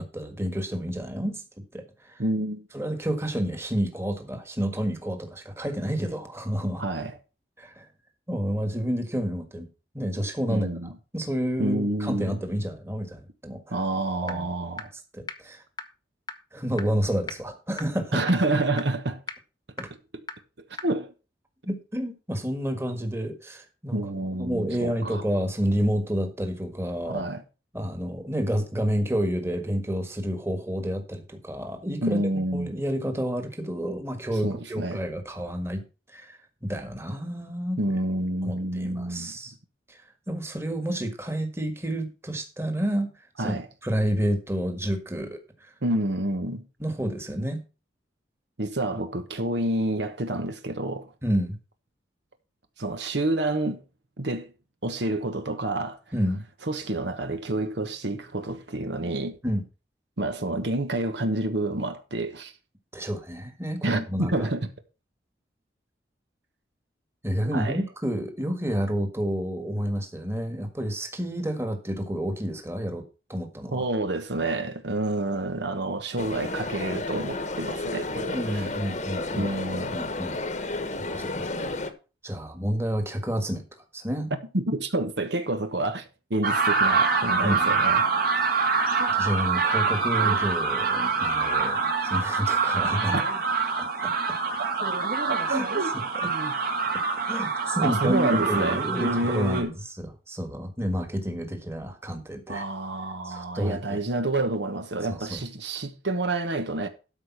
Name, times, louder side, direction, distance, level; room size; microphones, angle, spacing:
voice 1, 0.0-1.4 1.7-2.2 2.7-6.8 7.6-7.9 8.3-9.7 9.9-13.7 14.2-14.5 15.1-15.6 16.5-18.2 19.8-19.9 21.6-24.0 24.4-27.2 27.7-32.2 32.5-37.8 38.4-39.5 39.9-40.0 40.3-43.5 43.8-45.7 46.8-47.6 51.2-51.6 56.1-56.4 59.4-59.6 62.9-64.5 67.2-73.0 73.3-73.8 78.3-80.4 81.1-81.7 82.2-83.6 83.9-84.3 87.4-87.7 89.1-93.2 93.8-94.1 95.5-95.7 95.9-96.1 97.3-102.7 103.2-104.0 105.1-105.4, equal, 15° right, 1.6 m, -30 dB
voice 2, 2.2-2.7 6.8-7.1 10.5-10.9 11.6-12.4 13.7-14.9 18.1-19.2 20.6-21.1 23.9-25.2 27.1-27.4 32.0-32.7 34.4-35.0 37.8-39.3 43.4-43.6 45.8-46.7 48.6-51.1 52.8-53.8 54.2-54.5 54.8-56.0 56.7-59.4 60.2-62.5 63.8-64.7 67.5-67.8 73.7-78.6 79.3-80.0 84.5-88.0 93.1-93.2 94.6-94.7 95.3-95.9 96.2-96.5 97.8-99.7 102.5-106.9, right 2 dB, 70° right, 1.2 m, -28 dB
sound 1, 14.3-14.4 14.8-14.9 15.3-15.4 15.8-15.9 16.3-16.4 16.8-16.9 17.3-17.4 17.8-17.9 18.3-18.4 18.8-18.9 19.3-19.4 19.8-19.9 20.3-20.4 20.8-20.9, left 3 dB, 20° left, 1.0 m, -34 dB
sound 2, 76.2-81.9, left 2 dB, 40° left, 1.2 m, -32 dB
sound 3, 86.4-99.6, right 4 dB, 50° right, 2.0 m, -25 dB
12.5 x 5.1 x 6.0 m
head